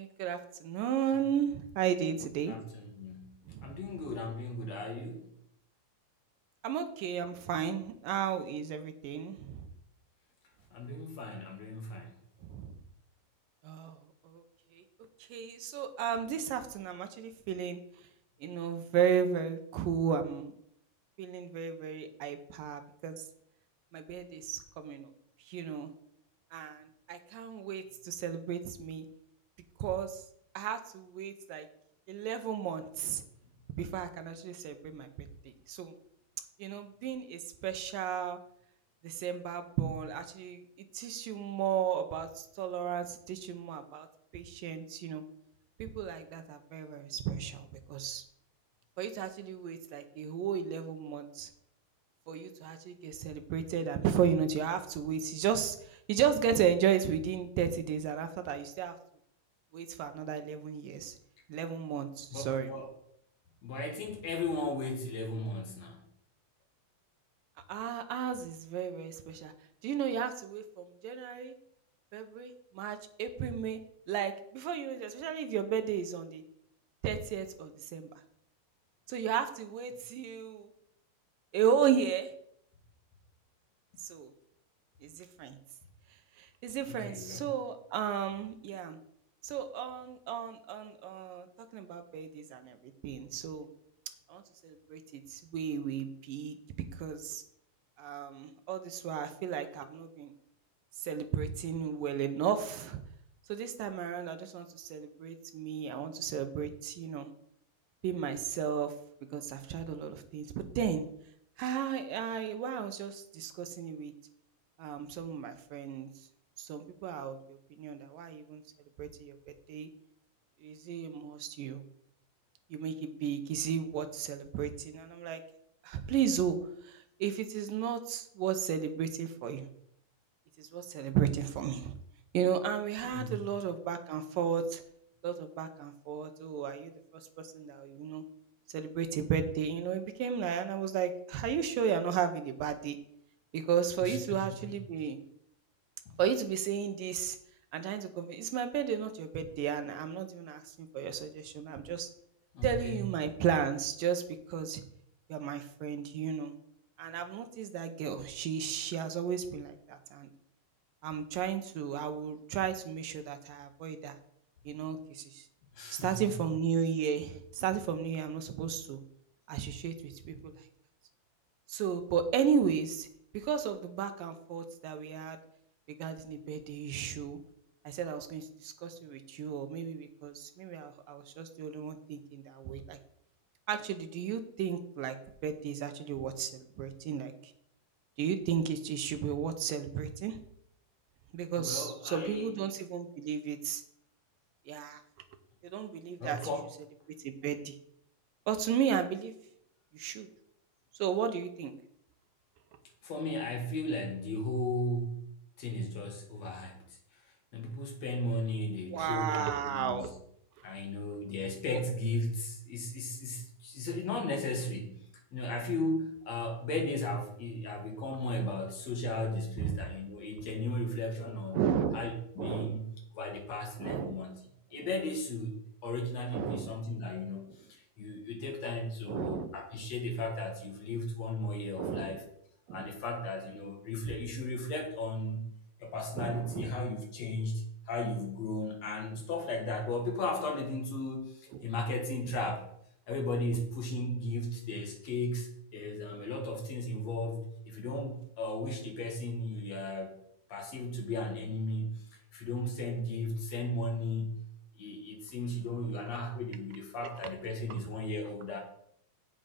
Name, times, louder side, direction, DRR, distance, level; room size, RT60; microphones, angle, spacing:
voice 1, 0.0-2.6 3.5-3.7 6.6-9.7 12.4-12.8 13.6-14.0 14.2-14.4 14.7-14.8 15.3-17.8 18.4-20.5 21.2-23.2 23.9-25.1 25.5-25.9 26.5-29.1 29.8-30.2 30.5-31.7 32.1-33.2 33.8-35.9 36.6-38.4 39.0-40.6 40.9-44.1 44.3-45.2 45.8-48.2 49.0-51.5 52.3-59.0 59.7-61.1 61.5-62.7 67.7-69.5 69.8-71.5 72.1-73.8 74.1-76.4 77.0-78.1 79.1-80.7 81.5-82.3 84.0-84.3 85.0-85.6 86.4-89.0 89.4-91.5 91.7-93.7 94.3-96.6 96.9-97.4 98.0-100.3 101.0-103.0 103.5-107.3 108.0-108.9 109.3-111.0 111.6-114.1 114.8-116.1 116.6-118.6 119.0-119.4 119.7-119.9 120.6-121.8 122.7-125.4 125.8-126.6 126.8-129.7 130.6-131.9 132.3-134.8 135.2-138.2 138.7-143.0 143.5-145.2 146.2-147.4 147.7-152.1 152.6-154.2 154.5-154.8 155.3-156.5 157.0-160.3 161.0-164.2 164.7-165.4 165.9-169.0 169.5-170.5 171.7-173.1 173.3-175.4 176.0-177.4 177.9-183.0 183.7-185.2 185.4-187.3 188.2-190.4 191.3-193.8 194.7-195.0 195.6-196.5 197.2-197.8 198.5-199.3 199.9-200.3 201.0-201.7 208.9-210.1 211.7-211.8 219.6-219.8 221.5-222.0 222.4-222.8 223.8-224.2 224.8-224.9 226.3-226.7 229.1-229.5 231.8-232.2 232.7-232.9 234.1-234.2 236.2-236.7 241.6-241.7, right 8 dB, 80° right, 8 dB, 2.4 m, -34 dB
voice 2, 2.5-5.3 10.7-12.1 62.3-62.9 63.6-66.0 86.9-87.4 133.0-133.4 144.0-144.4 144.7-144.8 146.1-146.2 152.5-153.0 165.8-166.3 191.6-192.6 196.2-196.7 203.0-205.3 205.6-207.0 207.5-210.1 210.6-215.0 215.3-221.7 221.9-222.8 223.1-224.4 224.7-225.5 225.8-232.2 232.7-235.5 235.8-242.7 243.1-250.1 250.5-252.1 252.3-254.5 254.8-258.6, left 1 dB, 55° left, 2 dB, 2.5 m, -36 dB
7.6 x 7.5 x 5.1 m, 0.71 s
omnidirectional pair, 4.1 m